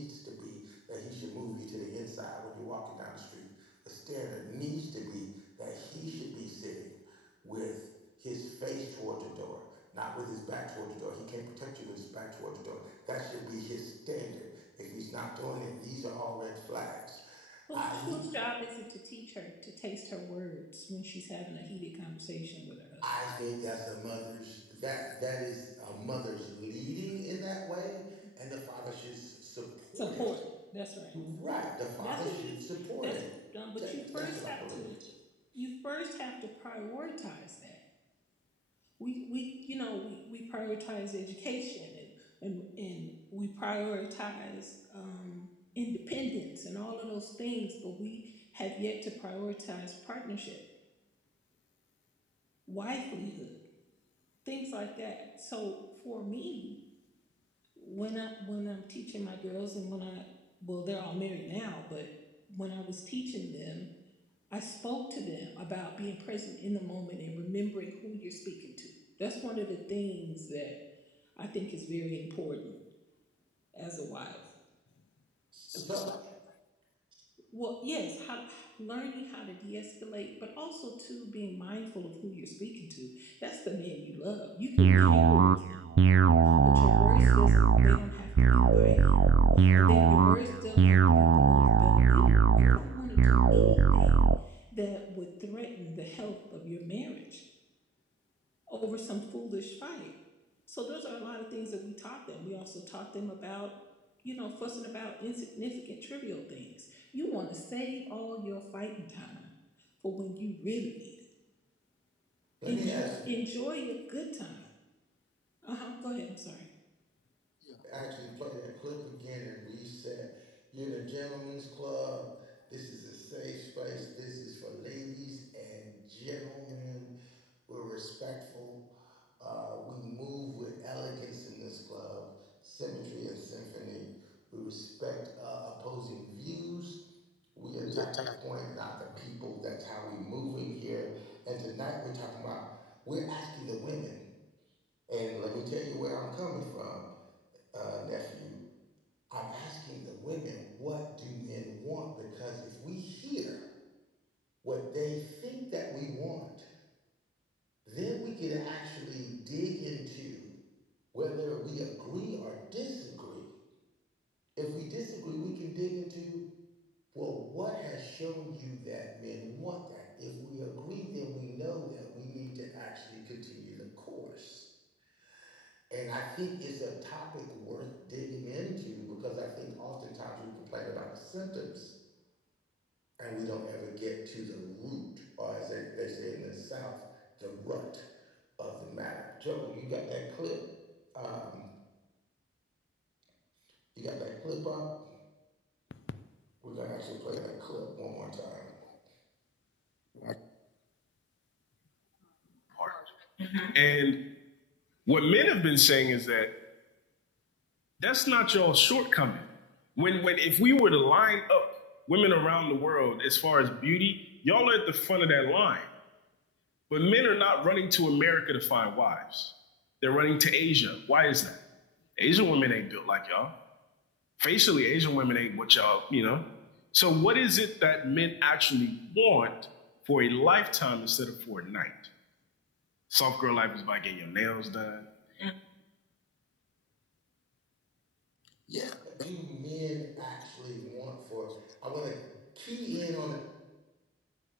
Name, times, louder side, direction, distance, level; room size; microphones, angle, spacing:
voice 1, 0.0-7.9 8.2-9.6 9.9-18.2 23.0-30.2 31.1-33.2 33.8-35.1 75.5-76.0 112.6-113.2 117.8-127.4 127.7-136.9 137.6-138.1 138.4-144.2 145.1-147.1 147.7-148.6 149.3-153.7 154.6-156.7 157.9-160.6 161.1-163.4 164.6-166.4 167.1-174.7 175.2-181.9 183.2-185.0 185.4-188.0 188.6-190.6 191.1-191.7 194.0-195.1 196.6-198.7 199.1-199.2 239.0-242.2 242.6-243.3, equal, 30° right, 4.9 m, -41 dB
voice 2, 17.7-23.0 30.0-30.4 30.7-31.1 32.0-32.5 33.0-33.2 33.5-35.0 35.5-37.8 39.0-45.5 45.8-50.6 52.7-53.5 54.5-55.8 56.0-56.8 57.8-60.2 60.6-62.1 62.5-63.9 64.5-70.8 71.4-72.8 73.7-74.4 77.5-85.9 86.4-89.2 89.5-92.3 92.5-97.4 98.7-100.1 100.7-103.7 104.2-109.5 110.0-111.1 112.7-114.7 115.6-116.7, equal, 15° left, 1.8 m, -40 dB
sound 1, 84.8-94.4, right 6 dB, 80° right, 0.4 m, -21 dB
voice 3, 137.8-138.3 200.2-200.3 202.8-203.1 203.4-204.2 205.1-206.6 208.0-209.5 210.0-211.7 212.1-214.2 214.4-215.9 216.9-219.5 220.0-221.6 222.2-223.5 224.4-226.5 226.9-229.6 230.1-231.9 233.1-235.1 235.4-235.5 238.7-239.3, left 6 dB, 80° left, 0.5 m, -26 dB
15.0 x 9.0 x 8.5 m
head